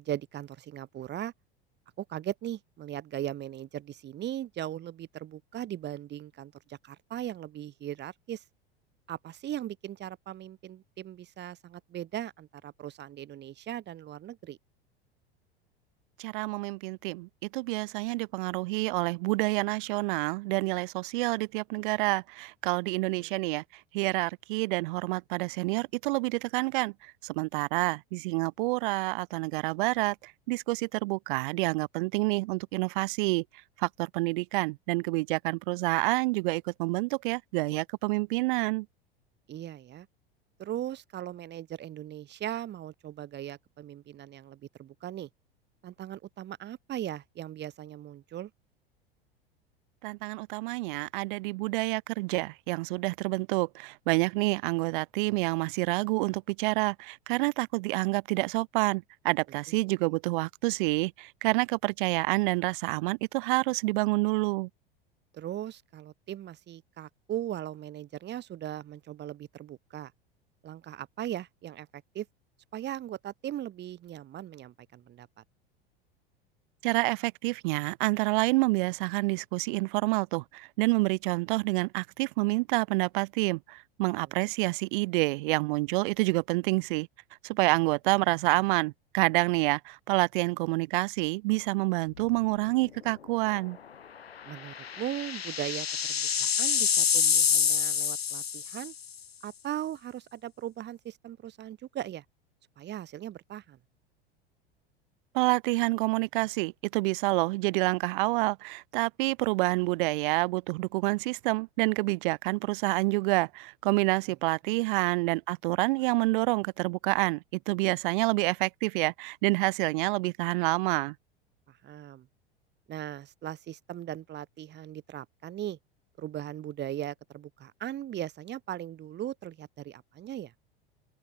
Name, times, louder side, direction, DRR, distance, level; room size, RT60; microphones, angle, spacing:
voice 1, 0.0-1.3 2.0-8.4 9.1-14.6 23.2-23.3 39.5-40.1 40.6-45.3 45.8-48.5 59.7-59.8 65.3-70.1 70.6-72.3 72.7-75.3 84.2-84.5 94.4-98.9 99.4-102.2 102.8-103.8 114.3-114.4 114.6-114.7 121.7-122.3 122.9-125.8 126.2-130.5, right 12 dB, 35° right, 4.5 m, -39 dB
voice 2, 16.2-23.6 23.9-26.9 27.2-33.4 33.8-38.8 50.0-64.7 76.8-87.1 87.4-93.8 105.3-121.1, right 24 dB, 55° right, 3.0 m, -28 dB
sound 1, 92.2-92.5 92.9-93.0 94.4-99.1, left 7 dB, 80° left, 1.6 m, -27 dB
open air
figure-of-eight pair, 80°, 30 cm